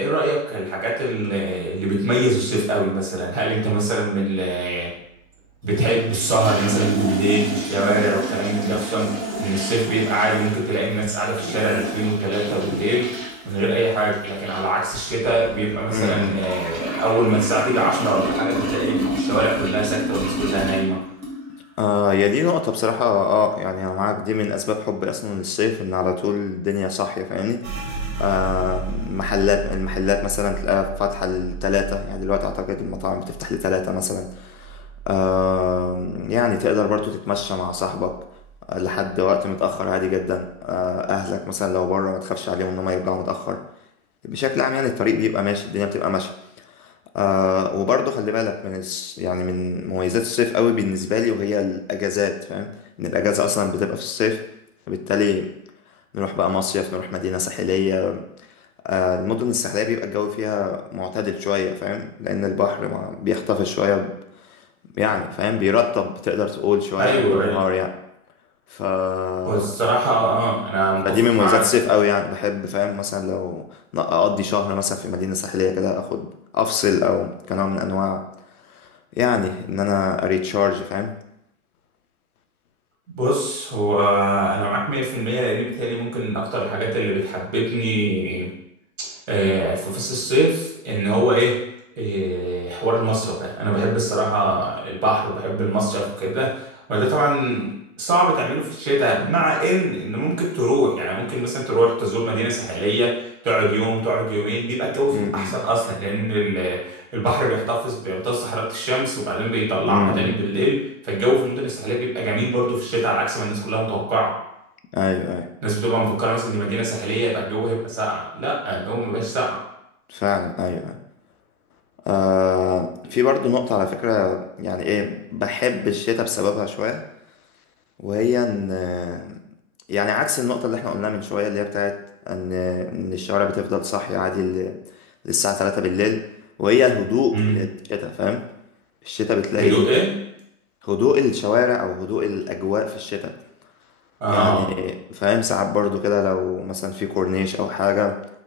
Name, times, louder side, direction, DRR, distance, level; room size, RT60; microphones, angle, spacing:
voice 1, 0.0-4.9 5.6-13.1 13.4-21.0 67.0-67.6 69.4-71.1 71.3-71.7 83.1-88.5 89.3-91.6 92.0-103.1 103.4-114.3 115.6-119.6 137.3-137.6 139.6-140.2 144.2-144.6, right 1 dB, 60° right, -3 dB, 1.4 m, -22 dB
Thailand toilet flush crazy in large live bathroom, 5.7-21.6, right 1 dB, 15° right, 0.6 m, -29 dB
voice 2, 15.9-16.3 21.8-27.6 28.2-38.2 38.7-43.6 44.2-46.3 47.1-54.4 54.9-55.5 56.1-58.2 58.8-64.1 65.0-67.9 68.7-69.7 71.0-73.7 73.9-78.2 79.2-81.1 105.1-105.5 109.9-110.3 114.9-115.5 120.1-121.0 122.1-127.0 128.0-129.4 129.9-132.0 132.3-134.8 135.2-136.2 136.6-138.4 139.0-139.9 140.8-143.3 144.3-148.2, left 7 dB, 90° left, 7 dB, 0.5 m, -22 dB
sound 1, 27.6-37.0 37.3-38.6 38.9-39.4 39.8-40.4, right 4 dB, 80° right, 1.0 m, -33 dB
3.6 x 2.1 x 2.6 m, 0.77 s
hypercardioid pair, 140°, 43 cm